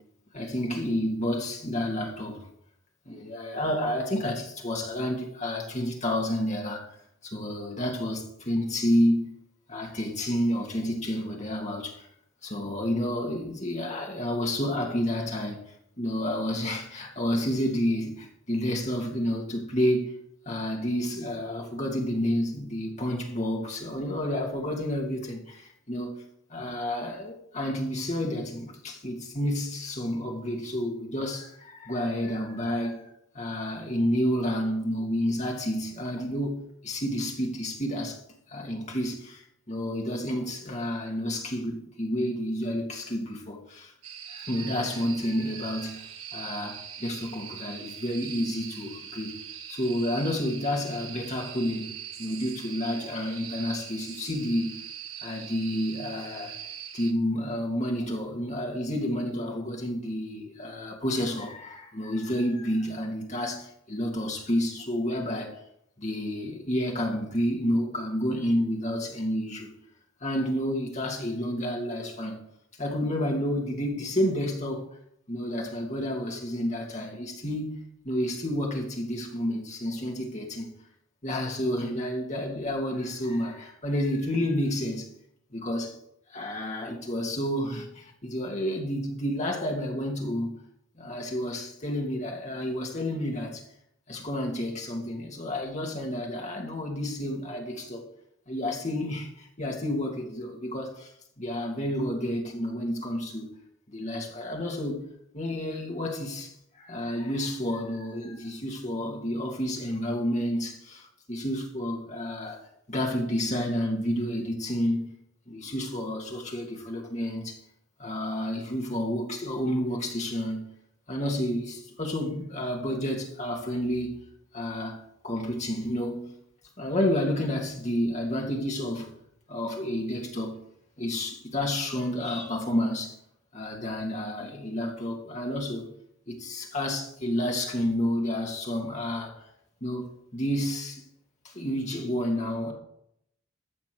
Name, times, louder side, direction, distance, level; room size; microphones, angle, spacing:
voice 1, 0.3-2.4 3.1-6.8 7.2-9.3 9.7-12.1 12.4-20.1 20.5-26.2 26.5-33.0 33.3-38.2 38.5-43.9 44.3-49.4 49.7-51.9 52.2-54.8 55.2-56.5 56.9-65.6 66.0-69.7 70.2-72.4 72.8-74.8 75.3-80.7 81.2-85.1 85.5-85.9 86.3-90.6 91.0-93.6 94.1-98.0 98.5-103.5 103.9-105.0 105.3-112.6 112.9-115.1 115.5-117.6 118.0-120.7 121.1-124.2 124.5-125.0 125.2-126.3 126.8-129.1 129.5-130.6 131.0-133.1 133.5-135.9 136.3-139.5 139.8-141.0 141.4-142.7, equal, 35° left, 2.5 m, -30 dB
sound 1, 44.0-57.1, right 8 dB, 80° right, 1.5 m, -42 dB
14.5 x 5.9 x 6.3 m
head